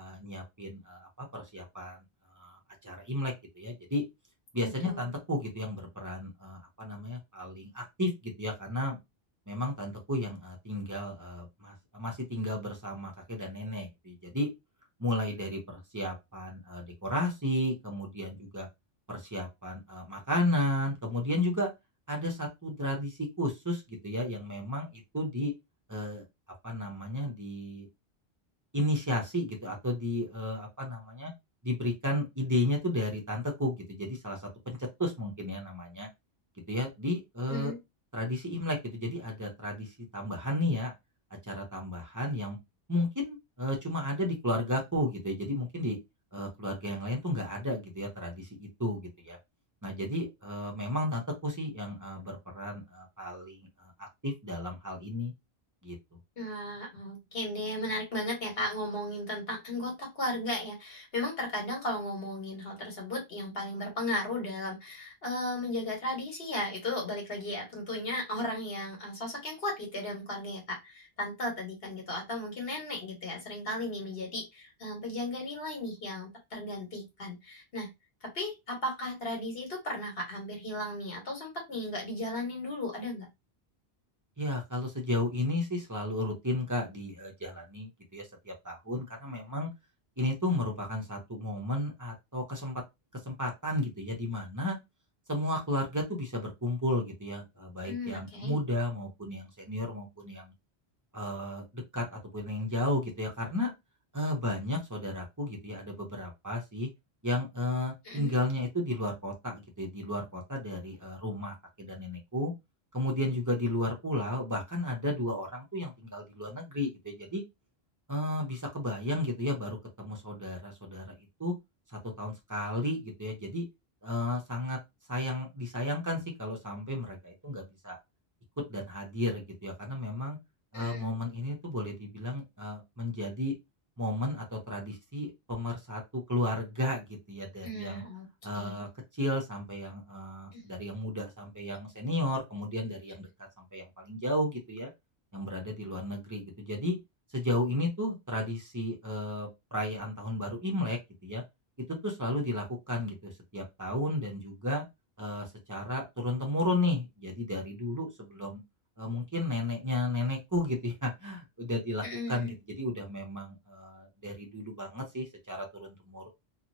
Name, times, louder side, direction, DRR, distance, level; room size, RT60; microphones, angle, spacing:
voice 1, 0.0-2.0 2.3-4.0 4.5-9.0 9.5-14.5 15.0-18.7 19.1-21.7 22.1-25.5 25.9-26.2 26.6-27.9 28.7-31.3 31.6-36.1 36.7-37.7 38.1-40.9 41.4-42.6 42.9-46.0 46.3-49.4 49.8-55.3 55.8-56.0 84.4-89.7 90.2-92.8 93.3-94.8 95.3-100.5 101.1-103.7 104.1-106.9 107.2-112.5 112.9-117.4 118.1-121.0 121.4-121.5 122.2-123.6 124.0-124.8 125.1-128.0 128.7-130.4 130.7-133.5 134.0-138.0 138.4-138.9 139.1-143.3 143.6-144.9 145.3-147.0 147.3-151.4 151.9-154.8 155.2-158.6 159.0-166.3, left 1 dB, 20° right, 0 dB, 0.7 m, -33 dB
voice 2, 4.6-5.1 37.5-37.8 56.4-77.9 78.2-83.3 97.8-98.6 108.0-108.4 130.7-131.1 137.6-138.3 138.5-138.8 140.5-140.6 162.0-162.5, left 1 dB, 70° left, 0 dB, 1.5 m, -36 dB
2.9 x 2.4 x 2.6 m, 0.21 s
omnidirectional pair, 1.0 m